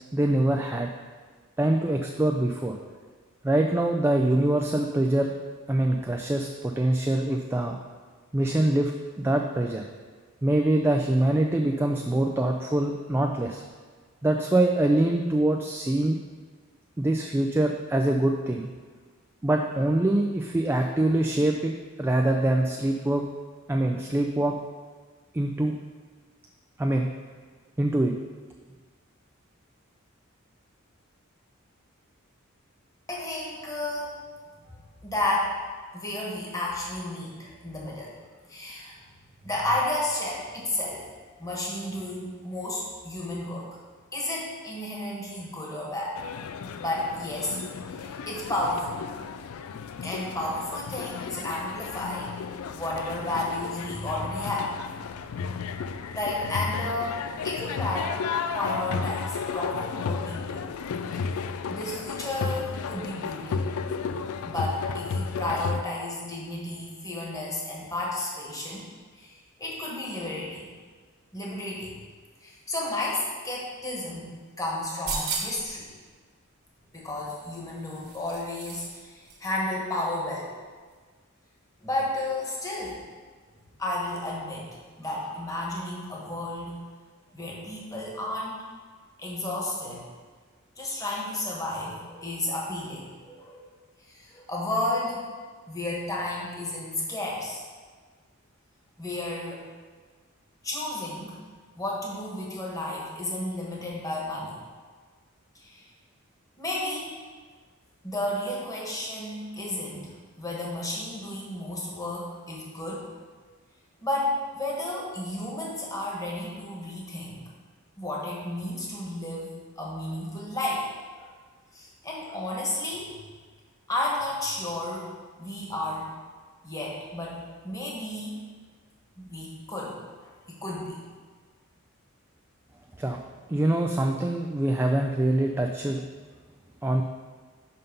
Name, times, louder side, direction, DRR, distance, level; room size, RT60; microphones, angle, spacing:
voice 1, 0.1-0.9 1.6-2.8 3.4-5.4 5.7-7.8 8.3-9.8 10.4-13.6 14.2-16.2 17.0-18.7 19.4-21.7 22.0-23.3 23.7-24.6 25.3-25.8 26.8-27.1 27.8-28.2 133.0-133.2 133.5-136.1 136.8-137.0, right 1 dB, 10° right, 2 dB, 0.3 m, -24 dB
voice 2, 33.1-34.2 34.7-35.5 35.9-38.1 38.5-39.0 39.4-41.0 41.4-43.7 44.1-46.2 46.8-47.6 47.9-49.0 50.0-52.3 52.7-54.7 55.0-55.3 56.1-60.7 61.1-61.3 61.7-63.6 64.4-68.9 69.1-70.7 71.3-72.0 72.4-75.9 76.9-80.5 81.8-83.0 83.8-84.7 85.0-86.8 87.3-88.6 89.2-90.1 90.8-93.7 94.0-97.6 99.0-99.6 100.6-101.4 101.7-104.6 105.5-105.8 106.6-107.1 108.0-113.1 114.0-117.4 118.0-120.8 121.2-121.3 121.7-123.2 123.9-126.1 126.6-128.4 129.2-131.0, left 1 dB, 15° left, -4 dB, 1.4 m, -32 dB
sound 1, 46.2-65.8, left 5 dB, 85° left, 0.4 m, -33 dB
sound 2, 74.8-75.7 77.2-79.0 79.3-79.4, right 4 dB, 50° right, 1.3 m, -35 dB
5.6 x 5.4 x 5.4 m, 1.5 s
head